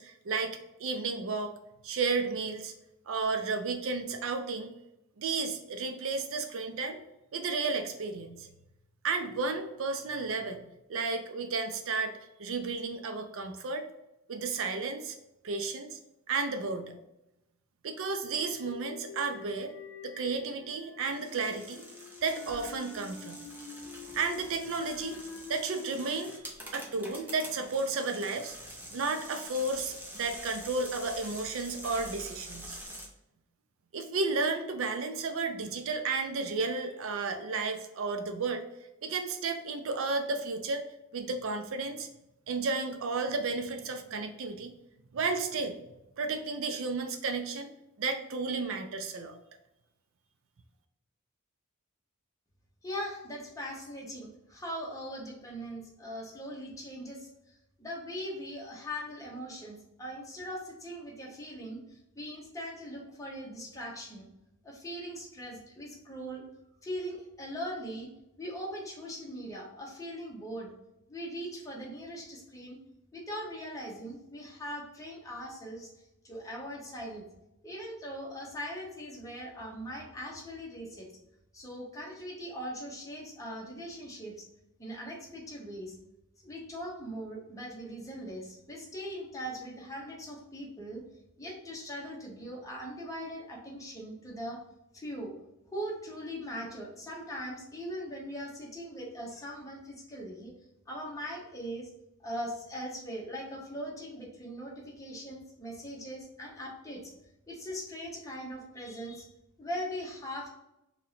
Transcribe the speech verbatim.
like evening walk, shared meals, or weekends outing. These replace the screen time with the real experience. And one personal level, like we can start rebuilding our comfort with the silence, patience, and the boredom. Because these moments are where the creativity and the clarity that often come from. And the technology that should remain a tool that supports our lives, not a force that control our emotions or decisions. If we learn to balance our digital and the real uh, life or the world, we can step into uh, the future with the confidence, enjoying all the benefits of connectivity while still protecting the human's connection that truly matters a lot. Yeah, that's fascinating. How our dependence uh, slowly changes the way we handle emotions. Uh, instead of sitting with a feeling, we instantly look for a distraction. Uh, feeling stressed, we scroll. Feeling lonely, we open social media. Or feeling bored, we reach for the nearest screen. Without realizing, we have trained ourselves to avoid silence, even though uh, silence is where our mind actually resets. So, connectivity also shapes our relationships in unexpected ways. We talk more, but we listen less. We stay in touch with hundreds of people, yet to struggle to give our undivided attention to the few who truly matter. Sometimes, even when we are sitting with uh, someone physically, our mind is uh, elsewhere, like a floating between notifications, messages, and updates. It's a strange kind of presence where we have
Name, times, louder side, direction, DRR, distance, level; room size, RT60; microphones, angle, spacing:
voice 1, 0.0-1.5 1.8-2.7 3.1-4.7 5.2-7.0 7.3-8.5 9.0-10.6 10.9-12.1 12.4-13.9 14.3-15.2 15.4-16.0 16.3-16.9 17.8-19.7 20.0-21.8 22.2-23.4 24.1-25.2 25.5-26.3 26.7-28.5 28.9-32.8 33.9-38.6 39.0-40.8 41.1-42.1 42.5-44.7 45.1-45.8 46.2-47.7 48.0-49.4, right 4 dB, 65° right, 6 dB, 0.5 m, -32 dB
sound 1, 18.3-27.6, left 5 dB, 60° left, 0.5 m, -47 dB
sound 2, 21.1-33.1, right 1 dB, 10° right, 0.7 m, -46 dB
voice 2, 52.8-57.3 57.8-64.3 64.6-66.4 66.8-68.1 68.4-70.7 71.1-72.8 73.1-75.9 76.2-77.2 77.6-81.1 81.5-84.5 84.8-86.0 86.4-91.0 91.4-94.6 94.9-95.3 95.7-100.5 100.9-101.9 102.2-107.1 107.5-109.3 109.6-110.5, equal, 15° left, -2 dB, 1.0 m, -40 dB
3.0 x 2.8 x 3.9 m, 0.89 s
head